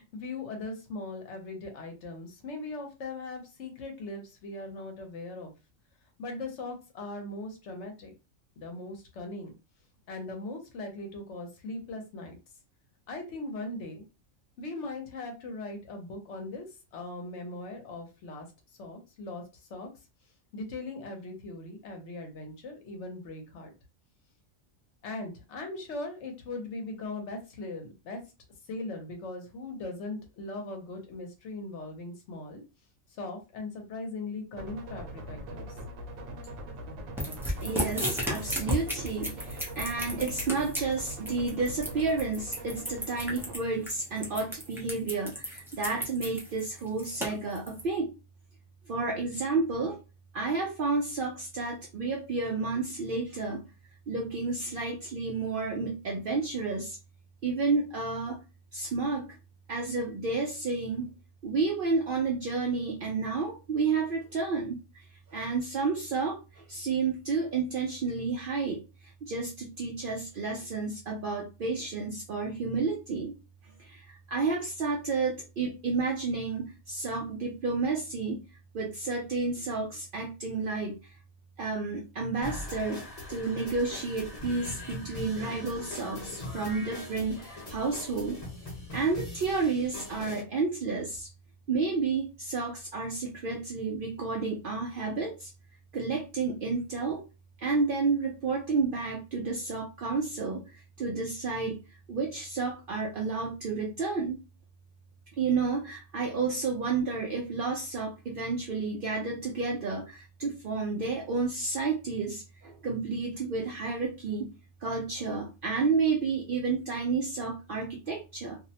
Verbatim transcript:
View other small everyday items. Maybe of them have secret lives we are not aware of. But the socks are most dramatic, the most cunning, and the most likely to cause sleepless nights. I think one day we might have to write a book on this, a memoir of last socks, lost socks, detailing every theory, every adventure, even break heart. And I'm sure it would be become a bestseller, best seller because who doesn't love a good mystery involving small, soft, and surprisingly cunning fabric items? Yes, absolutely. And it's not just the disappearance, it's the tiny quirks and odd behavior that make this whole saga a pain. For example, I have found socks that reappear months later, looking slightly more adventurous, even uh, smug, as if they're saying, "We went on a journey and now we have returned." And some socks seem to intentionally hide just to teach us lessons about patience or humility. I have started i- imagining sock diplomacy with certain socks acting like um, ambassador to negotiate peace between rival socks from different households. And the theories are endless. Maybe socks are secretly recording our habits, collecting intel, and then reporting back to the sock council to decide which sock are allowed to return. You know, I also wonder if lost sock eventually gather together to form their own societies, complete with hierarchy, culture, and maybe even tiny sock architecture.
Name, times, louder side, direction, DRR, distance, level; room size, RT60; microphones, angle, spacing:
voice 1, 0.0-5.5 6.2-8.1 8.6-9.5 10.1-12.4 13.1-14.0 14.6-16.7 16.9-18.5 18.8-19.9 20.5-23.7 25.0-28.2 28.6-32.6 33.1-35.9, left 2 dB, 65° left, 4 dB, 1.0 m, -39 dB
sound 1, 34.5-43.6, right 1 dB, 80° right, 1.0 m, -42 dB
sound 2, 37.2-47.8, equal, 5° right, 0.3 m, -34 dB
voice 2, 37.5-48.1 48.9-50.0 50.3-53.7 54.1-57.0 57.4-58.4 58.7-59.4 59.7-61.1 61.4-73.3 73.8-78.4 78.7-81.0 81.6-88.4 88.9-91.3 91.7-95.5 95.9-97.2 97.6-101.8 102.1-104.4 105.4-114.5 114.8-118.6, right 4 dB, 60° right, 0 dB, 0.5 m, -31 dB
sound 3, 82.4-90.4, left 2 dB, 30° left, 1.0 m, -41 dB
2.6 x 2.0 x 2.7 m, 0.29 s
omnidirectional pair, 1.3 m